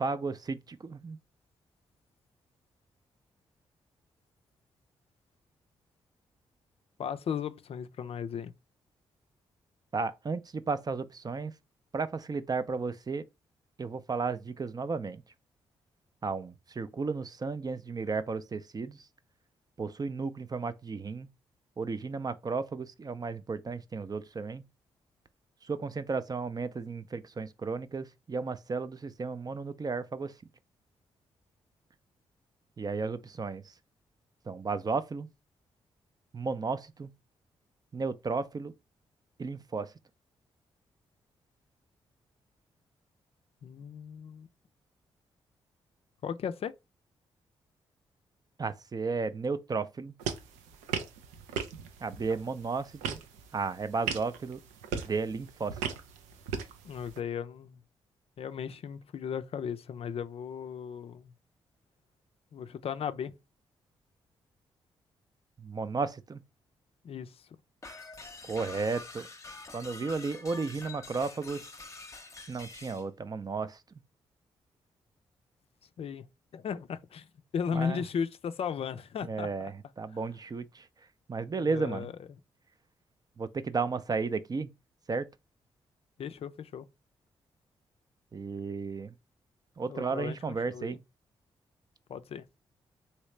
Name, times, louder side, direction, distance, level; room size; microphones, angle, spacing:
voice 1, 0.0-1.2 9.9-11.5 11.9-13.2 13.8-15.2 16.2-19.0 19.8-21.3 21.8-24.6 25.6-30.3 32.8-33.6 34.5-35.3 36.3-37.1 37.9-38.7 39.4-39.9 48.6-50.1 52.0-53.2 53.5-54.6 54.9-55.8 65.6-66.4 68.5-69.3 69.7-71.7 72.5-73.8 77.7-78.0 79.2-80.9 81.3-82.1 83.4-84.7 85.1-85.3 88.3-89.1 89.8-91.0, right 4 dB, 35° right, 0.4 m, -33 dB
voice 2, 7.0-8.5 43.6-44.5 46.2-46.7 56.8-57.8 58.4-61.3 62.5-63.3 67.0-67.5 76.0-76.3 76.5-77.3 77.5-79.5 81.6-82.1 86.2-86.9 89.9-91.0 92.1-92.5, left 7 dB, 55° left, 0.4 m, -36 dB
sound 1, 50.2-57.2, right 7 dB, 90° right, 0.4 m, -39 dB
sound 2, 67.8-73.0, left 3 dB, 25° left, 0.7 m, -46 dB
3.1 x 2.8 x 3.1 m
hypercardioid pair, 45°, 12 cm